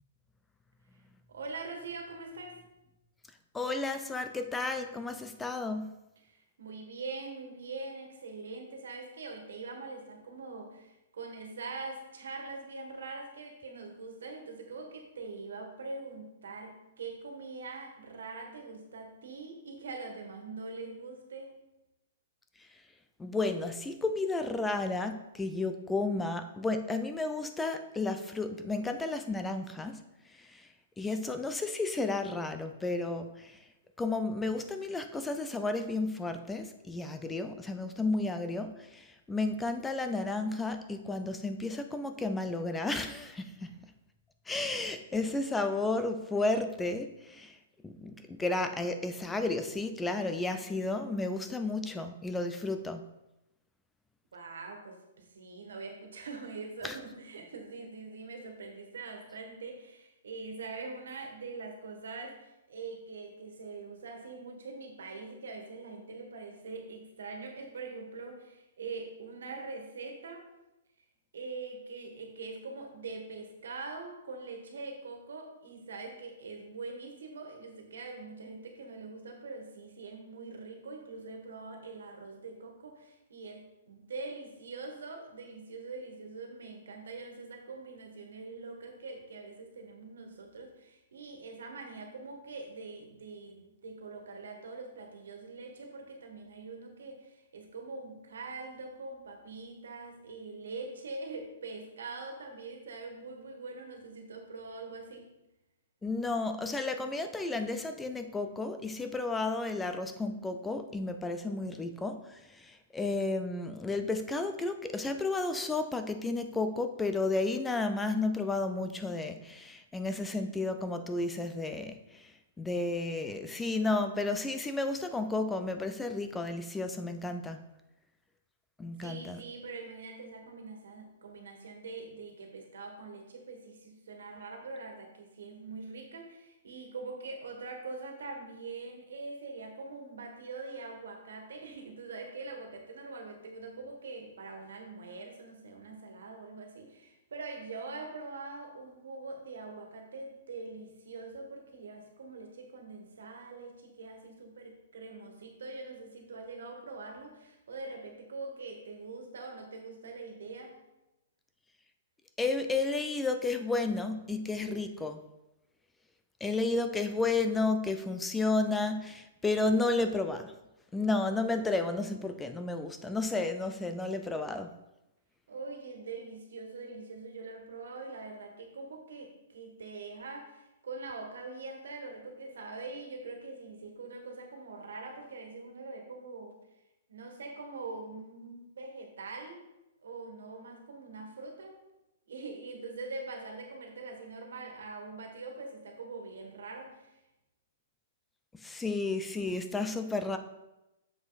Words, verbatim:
Hola Rocío, ¿cómo estás? Hola, Suar, ¿qué tal? ¿Cómo has estado? Muy bien, muy bien, excelente. ¿Sabes qué? Hoy te iba a molestar como con esas charlas bien raras que, que nos gustan, entonces como que te iba a preguntar qué comida rara te gusta a ti y que a los demás no les guste. Bueno, así comida rara que yo coma. Bueno, a mí me gusta la fruta, me encantan las naranjas. Y eso, no sé si será raro, pero como me gustan a mí las cosas de sabores bien fuertes y agrio, o sea, me gusta muy agrio, me encanta la naranja y cuando se empieza como que a malograr ese sabor fuerte, gra- eh, es agrio, sí, claro, y ácido, me gusta mucho y lo disfruto. Wow, pues, pues sí, no había escuchado eso. Sí, sí, sí, me sorprendiste bastante. Y sabes, una de las cosas eh, que, que se usa así mucho en mi país y que a veces a la gente le parece extraño es, por ejemplo, eh, una receta eh, que, eh, que es como de pescado con leche de coco y sabes que es buenísimo. Yo sé que hay mucha gente que no le gusta, pero sí, sí es muy rico. Incluso he probado el arroz de coco y es delicioso, delicioso, delicioso. Me encanta, yo no sé, esas combinaciones locas que, que a veces tenemos nosotros y esa manía como que de, de, de colocarle a todos los platillos leche, porque también hay uno que es como un caldo con papitas, eh, leche, pescado también, sabe muy muy bueno. No sé si tú has probado algo así. No, o sea, la comida tailandesa tiene coco y sí he probado el arroz con coco y me parece muy rico. Em, del pescado creo que, o sea, he probado sopa que tiene coco, pero de ahí nada más no he probado mucho de, en ese sentido, como tú dices, de, de, sí, no, pero sí, sí me gusta con coco, me parece rico, delicioso, me encanta, me Sí, encanta. sí, pero imagínate esa combinación, combinación de, de que pescado con leche, pues sí, sí suena rara, pero la verdad que sí es muy rica. Y como que otra cosa también eh, sería como un batido de aguacate. Tú sabes que el aguacate normalmente uno como que para un almuerzo, no sé, una ensalada o algo así. Pero yo he probado un jugo de aguacate delicioso porque lleva así como leche condensada, leche y queda así súper cremosito. Yo no sé si tú has llegado a probarlo o de repente como que te gusta o no te gusta la idea. He, he leído que es bueno y que es rico. He leído que es bueno, que funciona, pero no lo he probado. No, no me atrevo, no sé por qué, no me gusta. No sé, no sé, no lo he probado. Uy, es delicioso, delicioso. Yo lo he probado y la verdad que como que, que te deja con la boca abierta de lo rico que sabe y yo creo que sí, sí es una cosa como rara porque a veces uno lo ve como, no sé, como un vegetal o no más como una fruta. Y, y entonces de pasar de comértela así normal a un batido pues está como bien raro. Sí, sí, está súper raro.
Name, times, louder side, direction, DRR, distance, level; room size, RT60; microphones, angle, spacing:
voice 1, 1.3-2.6 6.2-21.6 43.7-43.8 54.3-70.5 71.3-105.4 129.0-160.8 175.5-186.6 187.1-189.6 190.0-191.8 192.3-197.2, right 3 dB, 85° right, 4 dB, 1.7 m, -43 dB
voice 2, 3.5-5.9 23.2-30.0 30.5-30.6 31.0-33.5 34.0-43.7 44.5-47.5 47.8-53.0 56.8-57.0 106.0-122.3 122.6-127.6 128.8-129.4 162.4-165.2 166.4-170.5 170.9-174.7 198.6-200.4, left 3 dB, 10° left, 8 dB, 0.5 m, -32 dB
7.2 x 5.5 x 4.1 m, 0.92 s
hypercardioid pair, 145°, 0 cm